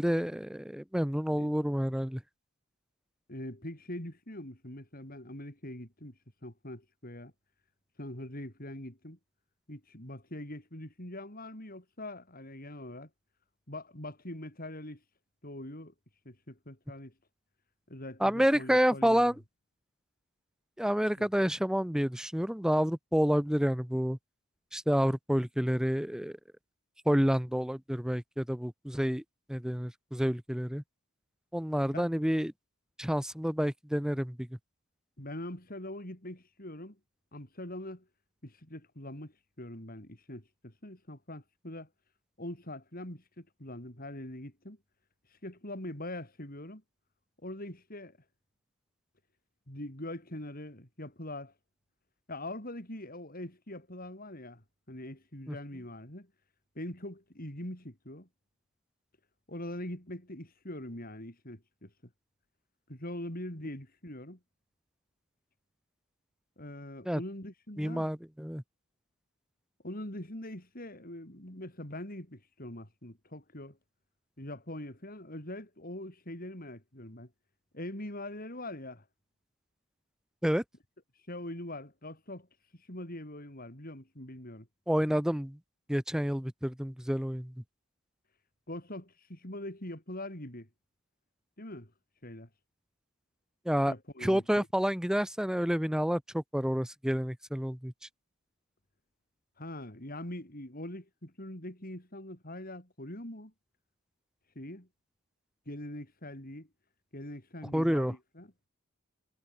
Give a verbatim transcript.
de memnun olurum herhalde. Ee, peki şey düşünüyor musun? Mesela ben Amerika'ya gittim, işte San Francisco'ya, San Jose'ye falan gittim. Hiç batıya geçme düşüncen var mı, yoksa hani genel olarak ba batıyı materyalist, doğuyu işte spiritualist, özellikle Japonya, Amerika'ya Kore gibi. falan Amerika'da yaşamam diye düşünüyorum da Avrupa olabilir yani bu işte Avrupa ülkeleri e, Hollanda olabilir belki ya da bu kuzey ne denir kuzey ülkeleri. Onlarda Ben, hani bir şansımı belki denerim bir gün. ben Amsterdam'a gitmek istiyorum. Amsterdam'da bisiklet kullanmak istiyorum ben, işin açıkçası. San Francisco'da on saat falan bisiklet kullandım. Her yerine gittim. Bisiklet kullanmayı bayağı seviyorum. Orada işte di- göl kenarı yapılar. Ya Avrupa'daki o eski yapılar var ya, hani eski Hı. güzel mimari. Benim çok ilgimi çekiyor. Oralara gitmek de istiyorum yani, işin açıkçası. Güzel olabilir diye düşünüyorum. Ee, Evet, onun dışında mimari evet. onun dışında işte e, mesela ben de gitmek istiyorum aslında. Tokyo, Japonya falan. Özellikle o şeyleri merak ediyorum ben. Ev mimarileri var ya, Evet. şey oyunu var. Ghost of Tsushima diye bir oyun var. Biliyor musun bilmiyorum. Oynadım. Geçen yıl bitirdim. Güzel oyundu. Ghost of Tsushima'daki yapılar gibi, değil mi? Şeyler. Ya Kyoto'ya Japonya'daki. falan gidersen öyle binalar çok var orası geleneksel olduğu için. Ha, yani e, oradaki kültüründeki insanlar hala koruyor mu şeyi? Gelenekselliği, geleneksel Koruyor. mimariyi falan.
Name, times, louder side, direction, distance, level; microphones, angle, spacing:
voice 1, 0.0-2.2 18.2-19.3 20.8-24.2 24.7-26.3 27.1-29.2 29.5-30.8 31.5-32.5 33.0-34.5 55.5-55.6 67.1-67.2 67.8-68.6 80.4-80.6 84.9-85.6 85.9-87.5 93.7-93.9 94.2-97.9 107.7-108.1, equal, 5° right, 0.8 m, -29 dB
voice 2, 3.3-7.3 8.0-9.2 9.7-13.1 13.7-15.0 15.4-15.9 16.2-17.1 17.9-19.3 21.2-21.3 31.9-32.1 35.2-37.0 37.3-38.1 38.4-41.9 42.4-44.8 45.3-46.8 47.4-48.2 49.7-51.5 52.3-56.3 56.7-58.3 59.5-61.9 62.9-64.4 66.6-68.1 69.8-73.8 74.4-77.3 77.7-79.0 81.3-82.5 82.7-84.7 88.7-90.7 91.6-91.9 92.2-92.5 93.9-94.7 99.6-103.5 104.5-104.9 105.7-106.7 107.1-108.5, left 1 dB, 45° left, 6.5 m, -43 dB
head